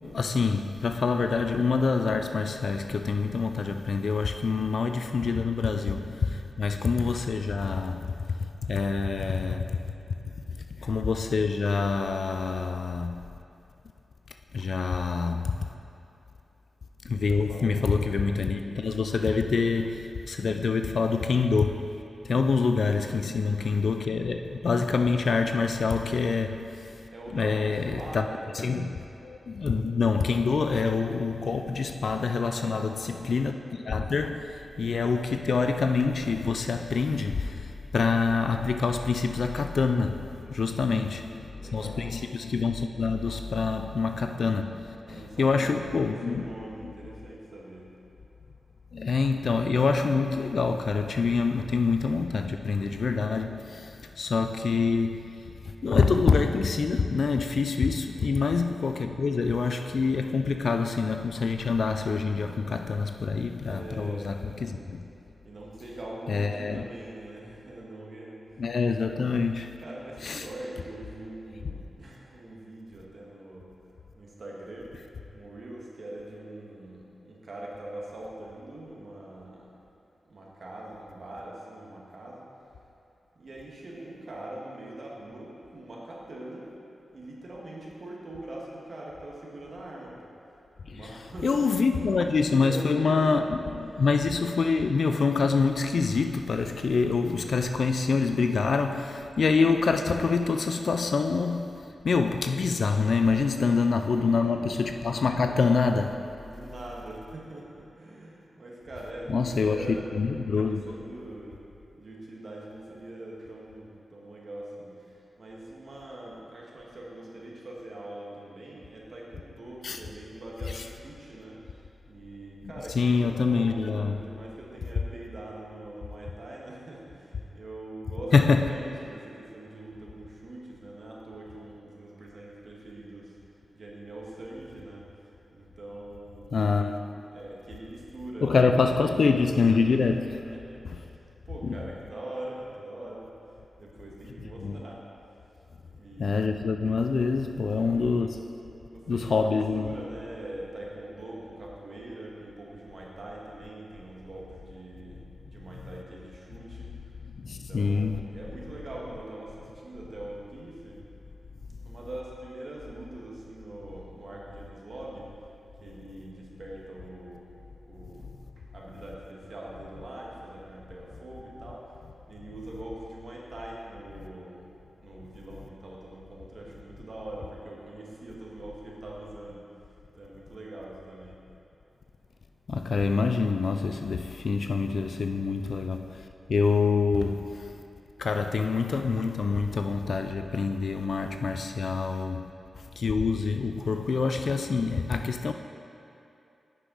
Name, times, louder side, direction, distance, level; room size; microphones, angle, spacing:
voice 1, 0.0-9.9 10.5-13.3 14.5-15.7 17.0-27.0 27.3-28.2 28.5-29.0 29.2-46.5 46.8-46.9 48.9-65.0 66.3-66.9 68.6-69.8 70.2-70.5 90.8-91.0 91.4-106.4 109.3-110.9 119.8-120.0 120.7-120.8 122.6-124.2 128.3-128.7 136.5-137.0 138.4-140.4 140.8-141.0 141.6-141.8 144.6-144.8 146.2-148.4 149.1-149.9 157.3-158.2 182.7-187.8 188.2-195.5, left 4 dB, 70° left, 0.4 m, -26 dB
voice 2, 17.2-18.2 23.0-23.5 27.1-28.9 32.5-33.2 40.6-42.1 45.0-47.8 58.1-58.4 63.6-64.8 65.5-68.4 69.8-73.7 74.1-74.9 75.3-79.7 80.3-82.4 83.4-86.7 87.1-90.2 90.9-91.7 92.0-92.1 92.5-94.1 103.5-104.7 106.3-111.6 112.0-114.9 115.4-121.6 122.1-133.3 133.7-135.0 135.5-136.7 137.3-140.0 140.5-140.8 141.5-143.3 143.8-145.0 146.0-146.5 147.7-148.3 148.9-155.2 155.5-156.9 157.5-161.0 161.8-165.2 165.8-167.5 167.9-168.3 168.7-171.8 172.3-174.7 175.0-179.6 180.2-181.4, right 1 dB, 60° right, 1.7 m, -43 dB
9.7 x 6.6 x 4.0 m
cardioid pair, 60°, 0 cm